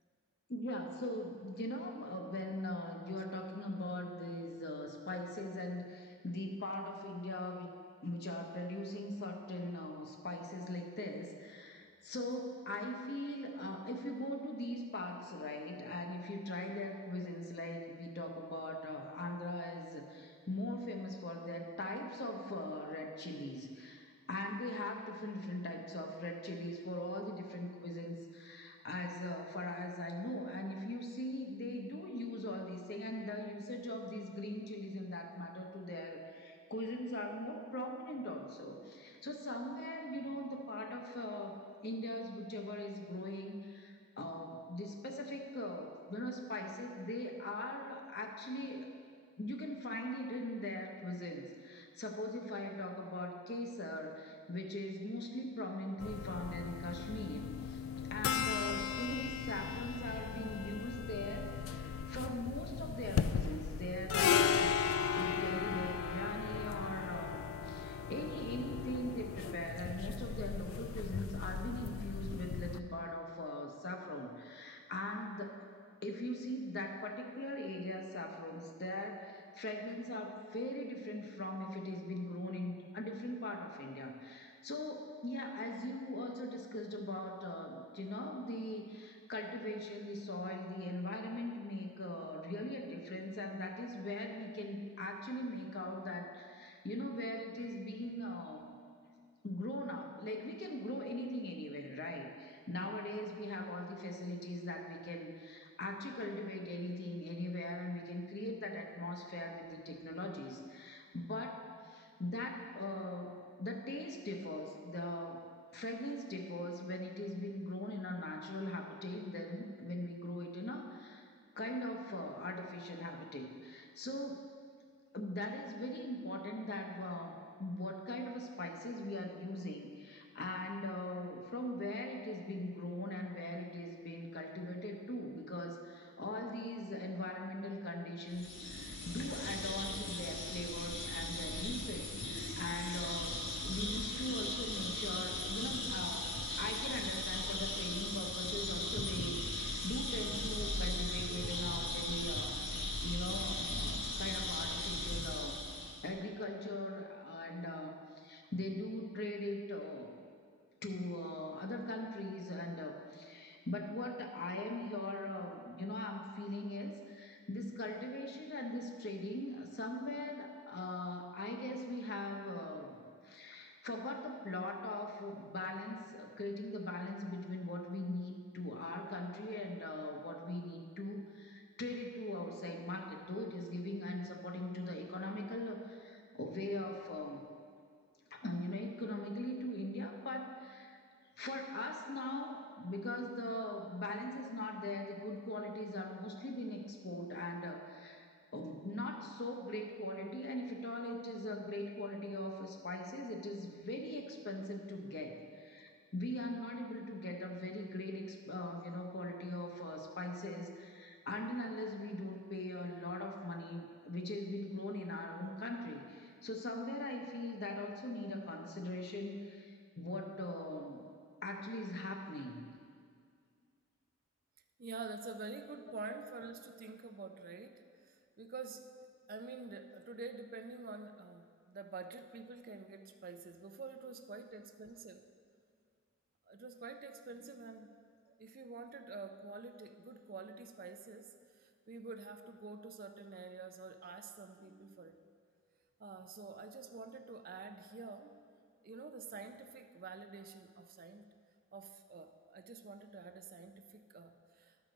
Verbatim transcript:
Yeah, so you know, uh, when uh, you are talking about these uh, spices and the part of India which, which are producing certain uh, spices like this, so I feel uh, if you go to these parts, right, and if you try their cuisines, like we talk about uh, Andhra is more famous for their types of uh, red chilies, and they have different different types of red chilies for all the different cuisines as uh, far as I know. And if you see, they do use all these things, and the usage of these green chilies in that matter to their cuisines are more prominent also. So somewhere, you know, the part of uh, India's whichever is growing uh, the specific uh, you know spices, they are actually, you can find it in their cuisines. Suppose if I talk about kesar, which is mostly prominently found in Kashmir, and uh, you know these saffrons are being used there for most of their cuisines. Their uh, they carry their biryani or uh, any anything they prepare, and most of their local cuisines are being infused with little part of uh, saffron. And the, if you see that particular area saffrons, their fragrance are very different from if it has been grown in a different part of India. So yeah, as you also discussed about uh, you know the cultivation, the soil, the environment make uh, really a difference, and that is where we can actually make out that, you know, where it is being uh, grown up. Like we can grow anything anywhere, right? Nowadays we have all the facilities that we can actually cultivate anything anywhere, and we can create that atmosphere with the technologies. But that uh, the taste differs, the fragrance differs when it is being grown in a natural habitat than when we grow it in a kind of uh, artificial habitat. So that is very important, that um, what kind of a spices we are using, and uh, from where it is being grown and where it is being cultivated too, because all these environmental conditions do add on to their flavors and their usage. And uh, we need to also make sure, you know, uh, I can understand for the training purposes also they do tend to cultivate it in a very uh, you know uh, kind of artificial uh, agriculture, and uh, they do trade it uh, to uh, other countries. And uh, but what I am here uh, you know I'm feeling is this cultivation and this trading somewhere, uh, I guess we have uh, forgot the plot of balance, uh, creating the balance between what we need to our country and uh, what we need to trade it to outside market, though it is giving and supporting to the economical uh, way of um, uh, you know economically to India. But for us now, because the balance is not there, the good qualities are mostly being export, and uh, um, not so great quality, and if at all it is a great quality of spices, it is very expensive to get. We are not able to get a very great exp- uh, you know quality of uh, spices until unless we don't pay a lot of money which has been grown in our own country. So somewhere I feel that also need a consideration, what um, actually is happening. Yeah, that's a very good point for us to think about, right? Because I mean, the- today, depending on uh, the budget, people can get spices. Before, it was quite expensive. It was quite expensive, and if you wanted uh, quality, good quality spices, we would have to go to certain areas or ask some people for it. Uh, so I just wanted to add here, you know, the scientific validation of scient of. Uh, I just wanted to add a scientific uh,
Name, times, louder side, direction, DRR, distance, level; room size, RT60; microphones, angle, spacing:
voice 1, 0.5-7.7 8.0-41.5 41.8-48.9 49.4-57.8 58.1-64.7 65.1-75.5 76.0-98.7 99.4-111.5 111.8-115.4 115.7-121.3 121.6-124.4 125.1-146.3 146.6-152.6 153.0-160.1 160.8-173.0 173.2-187.4 188.3-191.0 191.4-198.2 198.5-221.0 221.4-222.7, left 1 dB, 55° left, 3 dB, 0.9 m, -41 dB
Grand Piano Inside, 56.0-72.8, left 7 dB, 90° left, 0.3 m, -36 dB
sound 1, 138.3-156.1, left 2 dB, 75° left, 1.4 m, -38 dB
voice 2, 224.8-228.9 229.3-235.2 236.5-241.3 241.6-245.2 246.0-248.3 248.8-251.3 251.7-254.8, right 4 dB, 45° right, 8 dB, 0.4 m, -48 dB
13.0 x 4.8 x 3.9 m, 2.1 s
head